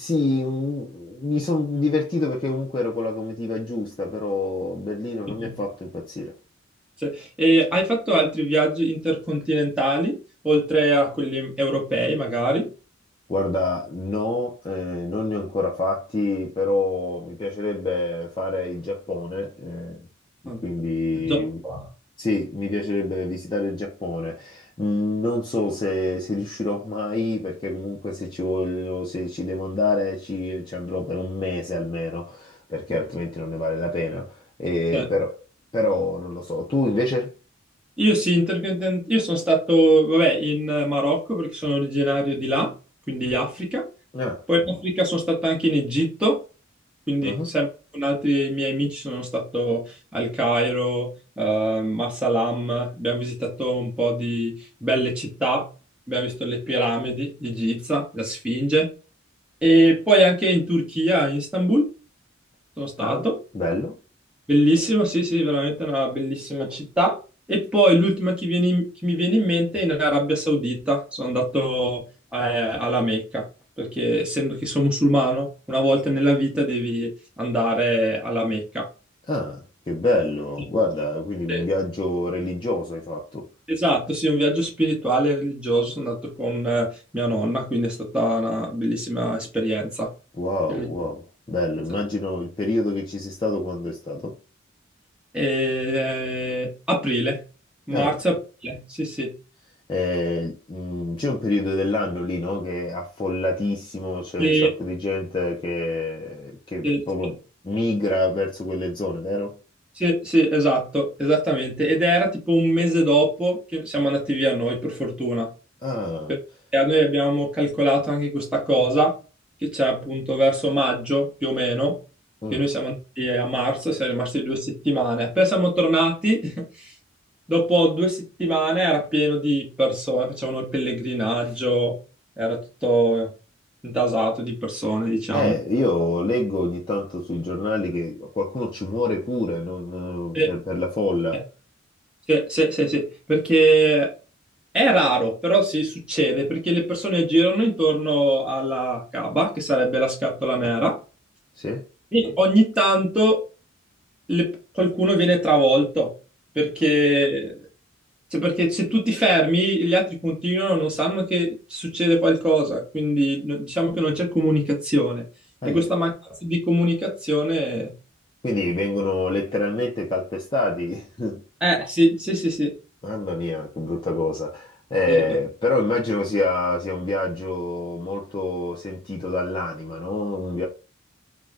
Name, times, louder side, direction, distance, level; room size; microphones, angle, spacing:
voice 1, 0.0-6.3 13.3-20.0 20.6-21.6 22.2-35.4 35.7-37.3 44.1-44.4 47.2-47.5 63.0-63.3 63.5-64.0 79.3-79.6 79.9-83.5 90.4-94.3 97.9-98.2 99.9-107.3 107.6-109.6 115.8-116.3 122.4-122.6 135.3-141.4 151.6-151.8 165.6-165.9 168.4-171.4 173.0-180.7, left 2 dB, 25° left, 0.4 m, -26 dB
voice 2, 5.3-5.6 7.0-10.2 10.4-12.7 20.5-20.6 21.3-21.9 34.9-35.1 38.0-42.7 43.1-43.9 44.5-46.4 47.1-47.7 47.9-55.7 56.1-58.9 59.6-61.9 62.8-63.4 64.5-67.2 67.5-72.1 72.3-73.4 73.8-77.1 77.4-78.9 81.5-81.6 83.7-90.1 90.7-90.9 95.3-97.4 97.9-98.4 98.6-99.3 104.4-104.7 106.8-107.3 110.0-115.5 116.7-119.1 119.6-122.0 122.5-126.9 127.5-132.0 132.4-133.3 133.8-135.5 140.3-140.5 141.3-141.4 142.3-144.1 144.7-151.0 152.1-153.4 154.3-156.1 156.5-157.6 158.3-165.2 165.6-166.1 166.4-168.0 171.6-172.7 175.1-175.4, right 1 dB, 5° right, 0.9 m, -22 dB
2.5 x 2.2 x 3.2 m
head